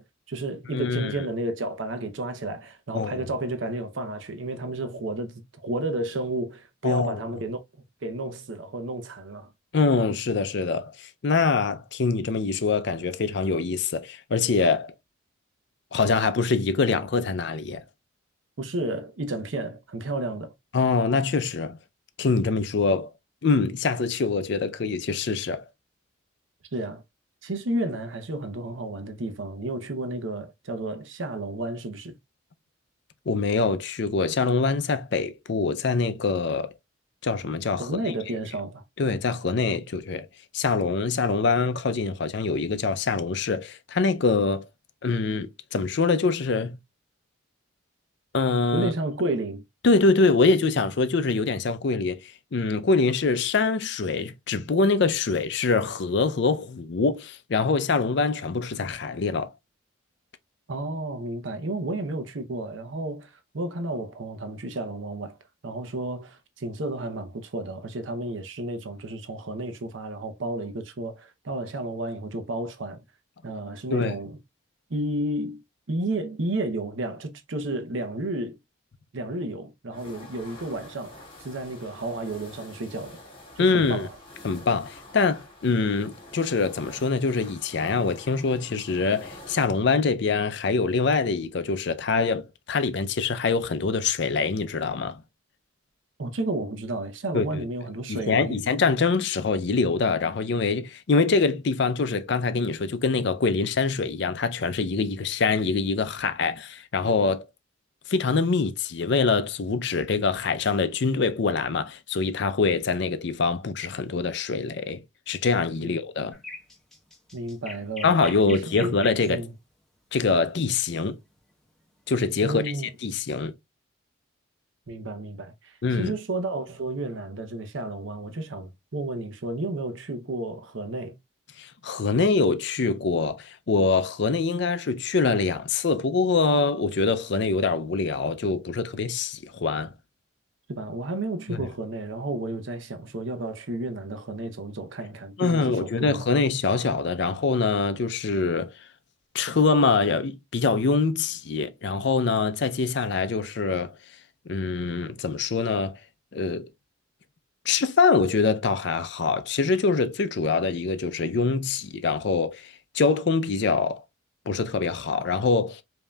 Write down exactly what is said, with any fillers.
就是一个尖尖的那个角，把它给抓起来，然后拍个照片就赶紧放下去，因为他们是活着活着的生物，不要把他们给弄给弄死了或者弄残了。嗯，是的，是的。那听你这么一说，感觉非常有意思，而且好像还不是一个两个在那里。不是一整片，很漂亮的。哦，那确实，听你这么一说，嗯，下次去我觉得可以去试试。是呀，其实越南还是有很多很好玩的地方。你有去过那个叫做下龙湾，是不是？我没有去过下龙湾，在北部，在那个叫什么叫河内？河内的边上吧。对，在河内就是下龙下龙湾靠近，好像有一个叫下龙市，它那个嗯，怎么说呢，就是嗯。有点像桂林。对对对，我也就想说，就是有点像桂林，嗯，桂林是山水，只不过那个水是河和湖，然后下龙湾全部是在海里了。哦，明白，因为我也没有去过，然后我有看到我朋友他们去下龙湾玩，然后说景色都还蛮不错的，而且他们也是那种就是从河内出发，然后包了一个车，到了下龙湾以后就包船，呃，是那对，种一一夜一夜游两就就是两日两日游，然后有有一个晚上是在那个豪华游轮上面睡觉的，就是很嗯，棒。很棒。但嗯，就是怎么说呢？就是以前呀，我听说其实下龙湾这边还有另外的一个，就是它要它里边其实还有很多的水雷，你知道吗？哦，这个我不知道哎，下龙湾里面有很多以水吗？前以前战争时候遗留的，然后因为因为这个地方就是刚才跟你说，就跟那个桂林山水一样，它全是一个一个山，一个一个海，然后非常的密集。为了阻止这个海上的军队过来嘛，所以它会在那个地方布置很多的水雷，是这样遗留的。明白刚了，好又结其实合了这个嗯这个地形，就是结合这些嗯。地形。明白明白。其实嗯。说到说越南的这个下龙湾，我就想问问你说，你有没有去过河内？河内有去过，我河内应该是去了两次，不过我觉得河内有点儿无聊，就不是特别喜欢。是吧？我还没有去过对，河内，然后我有在想说，要不要去越南的河内走一走看一看，毕竟是嗯，我觉得首都嘛。河内小小的，然后呢，就是车嘛也比较拥挤，然后呢，再接下来就是，嗯，怎么说呢？呃，吃饭我觉得倒还好，其实就是最主要的一个就是拥挤，然后交通比较不是特别好，然后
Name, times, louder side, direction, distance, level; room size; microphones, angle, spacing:
voice 1, 0.0-7.6 8.0-9.5 18.6-20.5 26.7-27.0 27.4-32.2 37.8-38.8 48.7-49.6 60.7-65.4 65.6-73.0 73.4-74.4 74.9-75.6 75.9-78.6 79.1-83.2 83.6-84.1 96.2-98.6 115.8-116.0 117.3-118.1 118.5-118.9 119.3-119.5 122.4-122.9 124.9-131.2 140.7-146.2, right 2 dB, 70° right, 0.7 m, -32 dB
voice 2, 0.7-1.2 2.9-3.2 6.8-7.2 9.7-14.9 15.9-17.8 20.7-21.8 22.2-23.1 23.4-25.6 33.3-36.7 37.2-37.9 39.0-40.3 40.5-44.7 45.0-46.8 48.3-48.9 49.8-59.5 73.9-74.1 83.6-84.1 84.4-95.2 97.3-97.6 98.1-107.5 108.1-116.4 118.0-119.4 120.1-121.2 122.1-122.7 123.0-123.5 125.8-126.1 131.6-139.9 141.5-141.7 145.4-148.7 149.3-154.0 154.5-156.0 156.3-156.7 157.7-164.0 164.5-165.8, left 4 dB, 60° left, 0.5 m, -24 dB
sound 1, 79.9-89.6, left 1 dB, 25° left, 1.7 m, -47 dB
sound 2, 116.3-119.3 121.4-121.6, left 2 dB, 5° left, 1.0 m, -41 dB
5.2 x 2.7 x 2.3 m
head